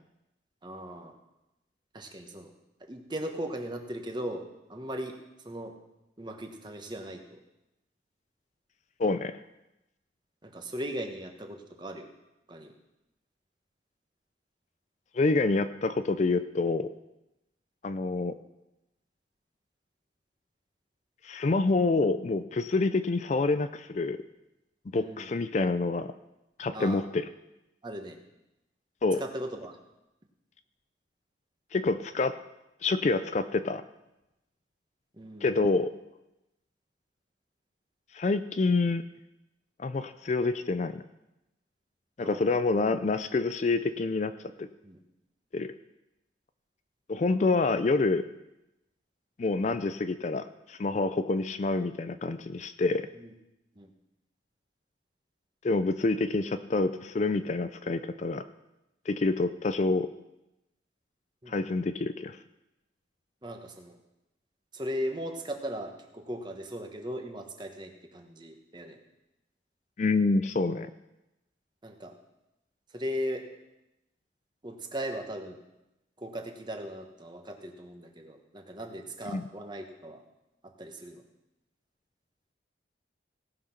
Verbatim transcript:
ああ、確かにそう。一定の効果にはなってるけど、あんまりそのうまくいった試しではないと。そうね。なんかそれ以外にやったこととかある？他に。それ以外にやったことで言うと、あの、スマホをもう物理的に触れなくするボックスうん。みたいなのが買って持っあてる。あ、あるね。使ったそう。ことは？結構使っ、初期は使ってたうん。けど、最近あんま活用できてないな。なんかそれはもうな、なし崩し的になっちゃってうん。る。本当は夜もう何時過ぎたらスマホはここにしまうみたいな感じにして、うん。うん。でも物理的にシャットアウトするみたいな使い方ができると多少うん。改善できる気がすまあなんかその、それも使ったら結構効果が出そうだけど、今は使えてないって感じだよね。る。うーん、そうね。なんか、それを使えば多分効果的だろうなとは分かってると思うんだけど、なんかなんで使うん。わないとかはあったりするの？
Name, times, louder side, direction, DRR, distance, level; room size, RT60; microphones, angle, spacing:
voice 1, 0.6-1.1 1.9-2.5 2.9-4.4 4.7-5.2 5.4-5.7 6.2-7.4 10.4-12.1 12.5-12.7 24.9-25.3 26.7-27.0 27.8-28.2 29.1-29.8 35.1-35.6 42.2-42.6 44.8-45.0 53.1-53.3 53.7-53.9 61.4-61.7 63.4-63.9 64.7-69.0 71.8-72.1 72.9-73.4 74.6-75.6 76.2-80.2 80.8-81.2, equal, 25° right, 4 dB, 1.2 m, -38 dB
voice 2, 9.0-9.4 15.1-16.9 17.8-18.3 21.2-24.2 24.9-26.1 26.6-27.2 29.0-29.2 31.7-32.4 32.8-33.8 35.4-35.9 38.1-39.0 39.8-41.0 42.2-44.7 45.5-45.7 47.1-48.2 49.4-53.1 55.6-58.5 59.1-60.1 61.5-62.4 70.0-70.9 79.3-79.4, left 3 dB, 40° left, 11 dB, 0.4 m, -27 dB
17.5 x 5.9 x 5.8 m, 0.92 s
head